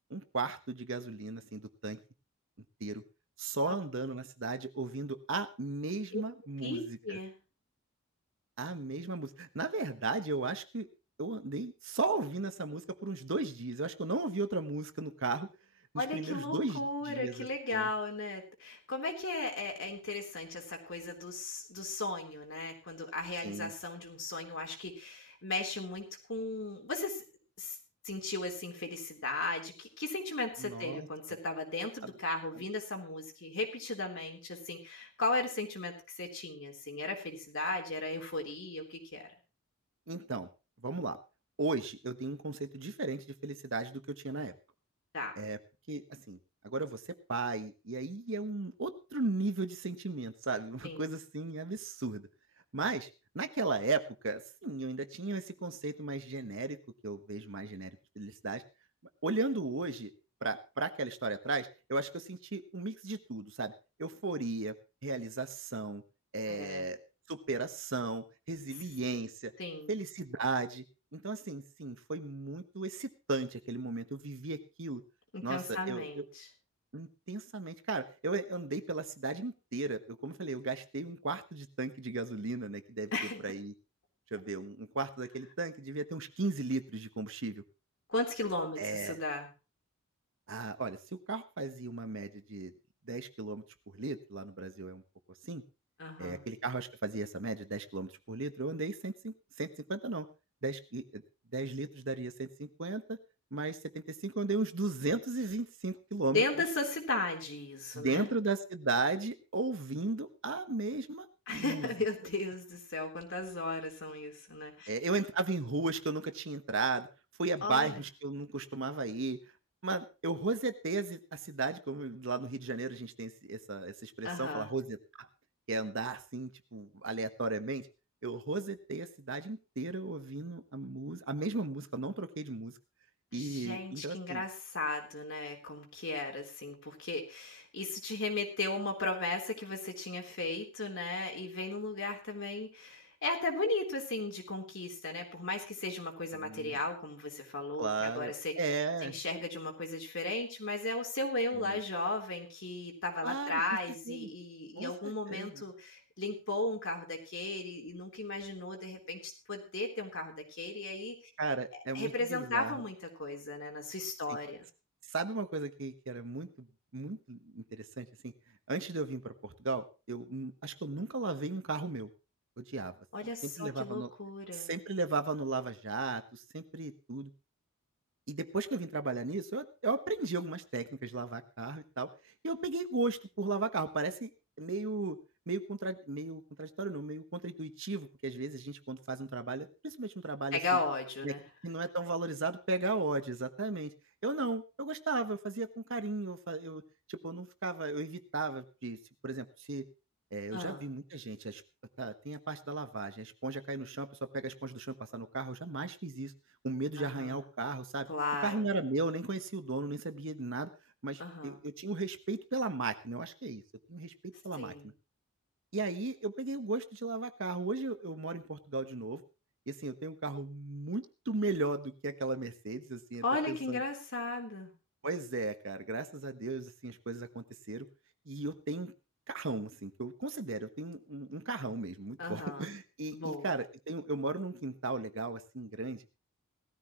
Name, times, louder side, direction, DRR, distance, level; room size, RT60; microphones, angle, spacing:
voice 1, 0.1-2.0 2.8-3.0 3.4-7.2 8.6-10.9 11.2-15.5 15.9-17.9 23.4-23.7 30.6-31.1 32.0-32.1 32.5-32.6 40.1-40.5 40.8-41.2 41.6-44.5 45.4-45.6 45.9-46.4 46.6-47.0 47.3-52.3 52.7-53.1 53.3-56.8 57.0-58.6 59.2-60.1 60.4-63.7 64.0-64.7 65.0-66.0 66.3-67.0 67.3-69.5 69.9-70.8 71.1-75.0 75.4-76.2 76.9-83.1 83.4-83.7 84.3-87.6 88.8-89.2 90.5-91.0 91.3-92.7 93.1-93.6 93.9-95.0 95.4-95.6 96.2-100.3 100.6-101.2 101.5-103.2 103.5-106.4 107.9-111.9 114.9-117.1 117.4-119.4 119.8-125.3 125.7-127.8 128.2-132.7 133.3-134.4 146.3-146.8 147.8-149.1 151.5-151.8 153.2-153.6 154.1-154.3 154.8-155.6 161.4-162.8 165.1-166.7 166.9-168.3 168.7-172.1 172.6-172.9 173.2-174.1 174.5-177.3 178.3-182.1 182.4-184.3 184.6-185.2 185.5-190.8 191.2-191.3 191.6-193.9 194.2-196.8 197.1-199.0 199.2-199.8 200.3-201.6 202.0-206.3 206.6-208.1 208.4-210.7 211.0-213.6 213.9-214.1 214.4-214.9 215.7-219.2 219.7-223.8 225.0-227.9 228.3-228.9 229.3-236.0, right 3 dB, 65° right, 10 dB, 1.3 m, -36 dB
voice 2, 6.6-7.3 16.0-27.2 27.6-27.8 28.1-39.2 45.1-45.4 50.8-51.1 66.5-66.9 69.6-70.0 75.3-76.5 83.1-83.5 88.1-89.5 96.0-96.4 106.3-108.3 111.5-114.9 117.6-118.0 124.2-124.7 133.3-148.5 149.0-161.2 161.7-164.6 173.1-174.7 190.5-191.4 200.5-200.8 207.0-207.4 208.1-208.7 211.2-211.6 214.6-214.9 223.2-224.7 232.2-232.7 233.1-233.5, left 2 dB, 65° left, 3 dB, 3.7 m, -36 dB
18.5 x 13.5 x 3.1 m, 0.31 s
head